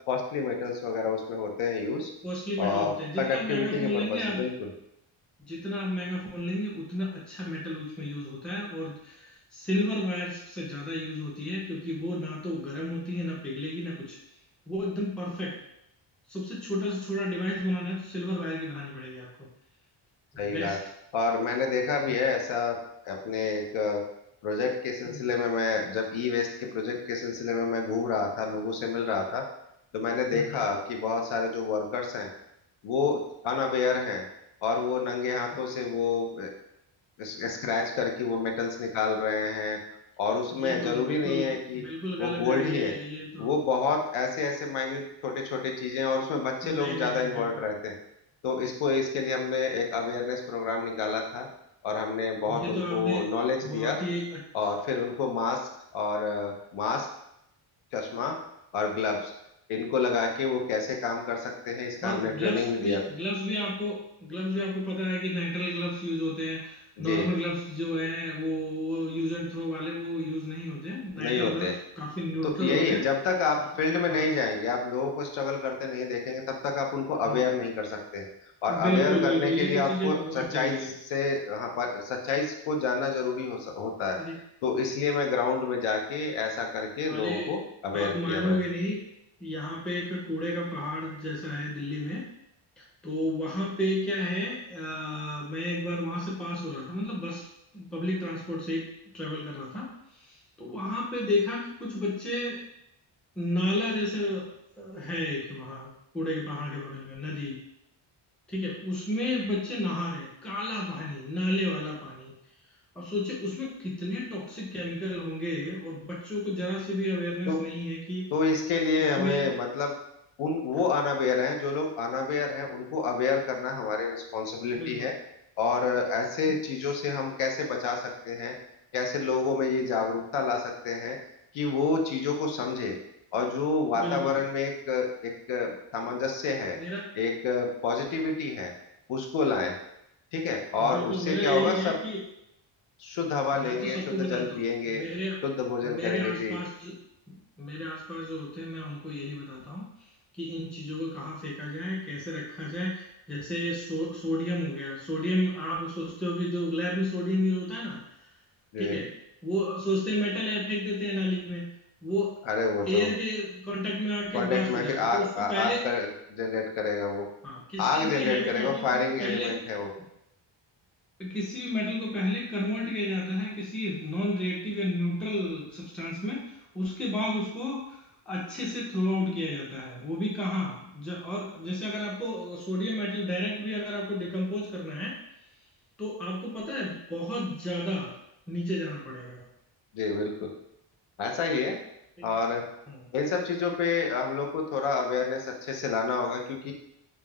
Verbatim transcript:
Costly metals वगैरह उसमें होते हैं यूज़ कॉस्टली मेटल अ, होते हैं, जितना आप महँगा कनेक्टिविटी के फ़ोन लेंगे पर्पज़ से, आप बिल्कुल। जितना आप महँगा फ़ोन लेंगे उतना अच्छा मेटल उसमें यूज़ होता है, और सिल्वर वायर सबसे ज़्यादा यूज़ होती है, क्योंकि वो ना तो गर्म होती है, ना पिघलेगी, ना कुछ। वो एकदम परफेक्ट। सबसे छोटा से छोटा डिवाइस बनाना है तो सिल्वर वायर की बनानी पड़ेगी आपको। सही कहा। बेस्ट। और मैंने देखा भी है ऐसा अपने एक प्रोजेक्ट के सिलसिले में, मैं जब ई वेस्ट के प्रोजेक्ट के सिलसिले में मैं घूम रहा था, लोगों से मिल रहा था, तो मैंने देखा कि बहुत सारे जो वर्कर्स हैं वो अनअवेयर हैं, और वो नंगे हाथों से वो स्क्रैच करके वो मेटल्स निकाल रहे हैं। और ये उसमें तो जरूरी बिल्कुल नहीं है कि बिल्कुल वो गलत है गोल्ड ही ये है, ये तो। वो बहुत ऐसे ऐसे माइन्यूट छोटे छोटे चीजें हैं, और उसमें बच्चे लोग नहीं नहीं ज्यादा नहीं। इन्वॉल्व रहते हैं। तो इसको इसके लिए हमने एक अवेयरनेस प्रोग्राम निकाला था, और हमने बहुत ये तो उनको आपने नॉलेज दिया, बहुत ही और फिर उनको मास्क और मास्क, चश्मा और ग्लव्स, इनको लगा के वो कैसे काम कर सकते हैं इसका और हमने ग्लव्स ट्रेनिंग भी भी दिया। ग्लव्स भी आपको ग्लव्स भी आपको पता है कि नाइट्रिल ग्लव्स यूज होते हैं। जी। नॉर्मल ग्लव्स जो है वो वो यूज एंड थ्रो वाले वो यूज नहीं होते हैं। नहीं नाइट्रिल होते। ग्लव्स काफी तो न्यूट्रल यही होते है, हैं। जब तक आप फील्ड में नहीं जाएंगे, आप लोगों को स्ट्रगल करते नहीं देखेंगे, तब तक आप उनको अवेयर नहीं कर सकते। और अवेयर बिल्कुल करने बिल्कुल, के ये लिए तो चीजें आपको बहुत सच्चाई जरूरी है। से, हाँ, पर सच्चाई को जानना जरूरी हो, होता है। अरे तो इसलिए मैं ग्राउंड में जाके ऐसा करके अरे लोगों को अवेयर आप किया मैंने। मानोगे नहीं, यहाँ पे एक कूड़े का पहाड़ जैसा है दिल्ली में। तो वहाँ पे क्या है, अ, मैं एक बार वहाँ से पास हो रहा था, मतलब बस पब्लिक ट्रांसपोर्ट से ही ट्रैवल कर रहा था। तो वहाँ पे देखा कि कुछ बच्चे, नाला जैसे है एक वहाँ कूड़े के पहाड़ के बगल में नदी, ठीक है, उसमें बच्चे नहा रहे, काला पानी, नाले वाला पानी। अब सोचिए उसमें कितने टॉक्सिक केमिकल होंगे, और बच्चों को जरा से भी तो अवेयरनेस नहीं है कि तो इसके लिए हमें, उसमें। मतलब उन वो अनअवेयर हैं, जो लोग अनअवेयर हैं उनको अवेयर करना हमारी रिस्पॉन्सिबिलिटी है। बिल्कुल और ऐसे चीजों से हम कैसे बचा सकते हैं, कैसे लोगों में ये जागरूकता ला सकते हैं कि वो चीजों को समझे, और जो बिल्कुल। वातावरण में एक एक सामंजस्य है, मेरा एक पॉजिटिविटी है, उसको लाएं। ठीक है, और बिल्कुल उससे मेरा क्या होगा, यही है सब कि शुद्ध हवा मैं तो लेंगे, सबको शुद्ध जल बताता हूँ, पिएंगे, मेरे शुद्ध भोजन मेरे करेंगे जी। आसपास जो मेरे आसपास जो होते हैं, मैं उनको यही बताता हूँ कि इन चीज़ों को कहाँ फेंका जाए, कैसे रखा जाए। जैसे सो, सोडियम हो गया। सोडियम आप सोचते हो कि जो लैब में सोडियम यूज होता है ना, ठीक है, जी। वो सोचते हैं मेटल है, फेंक देते हैं नाली में। वो अरे वो तो एयर के कांटेक्ट में आके कांटेक्ट ब्लास्ट में हो आके जाता है, तो आग उसको आ- पहले। आग कर जनरेट करेगा वो, हाँ, किसी आग भी जनरेट करेगा, मेटल को फायरिंग पहले एलिमेंट है वो। किसी भी मेटल को पहले कन्वर्ट किया जाता है किसी नॉन रिएक्टिव या न्यूट्रल सब्सटेंस में। उसके बाद उसको अच्छे से थ्रो आउट किया जाता है, वो भी कहाँ। ज, और जैसे अगर आपको सोडियम मेटल डायरेक्ट भी अगर आपको डिकम्पोज करना है, तो आपको पता है बहुत ज़्यादा नीचे जाना पड़ेगा। जी बिल्कुल, ऐसा ही है। ठीक। और हम्म। इन सब चीजों पे हम लोग को थोड़ा अवेयरनेस अच्छे से लाना होगा, क्योंकि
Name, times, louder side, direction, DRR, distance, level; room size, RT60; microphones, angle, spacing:
voice 1, 0.1-2.1 2.6-2.9 3.2-4.7 20.4-20.8 21.1-22.8 23.0-24.0 24.4-29.4 29.9-32.3 32.8-34.2 34.6-36.5 37.2-39.8 40.2-41.8 42.2-42.9 43.4-47.9 48.4-51.5 51.8-54.0 54.5-55.6 55.9-57.1 57.9-58.4 58.7-59.3 59.7-63.0 67.0-67.3 71.2-71.7 72.4-78.2 78.6-84.2 84.6-88.6 117.5-117.6 118.3-119.9 120.4-125.1 125.6-128.5 128.9-131.2 131.5-133.0 133.3-136.8 137.2-138.7 139.1-139.7 140.3-142.0 143.0-145.0 145.4-146.6 158.7-159.0 162.5-163.1 164.3-167.3 167.8-169.9 189.9-190.5 191.2-191.8 192.2-192.6 193.1-196.7, left 5 dB, 85° left, 3 dB, 0.6 m, -28 dB
voice 2, 2.2-4.4 5.4-14.2 14.7-15.5 16.3-19.3 20.4-20.8 22.0-22.2 25.0-25.3 30.3-30.7 40.5-43.5 46.6-47.6 52.5-53.2 53.6-54.4 62.0-71.7 72.0-73.0 73.6-73.7 74.1-74.3 77.2-77.5 78.7-80.9 84.2-84.4 87.1-87.5 87.9-89.0 89.4-92.2 93.0-97.5 97.7-98.9 99.1-99.9 100.1-102.6 103.4-107.6 108.5-112.3 113.0-118.3 118.9-119.5 124.7-125.1 126.5-126.6 133.9-134.3 136.7-137.1 140.8-142.2 143.5-144.6 144.9-145.4 145.8-147.0 147.3-149.9 150.4-158.0 158.8-159.1 159.4-161.7 162.0-162.3 162.9-165.8 167.4-169.5 171.2-185.2 186.0-188.1 188.5-189.4 192.2-192.3 192.9-193.0, left 1 dB, ahead, -4 dB, 0.4 m, -32 dB
3.3 x 2.0 x 2.2 m, 0.80 s
wide cardioid pair, 160°, 47 cm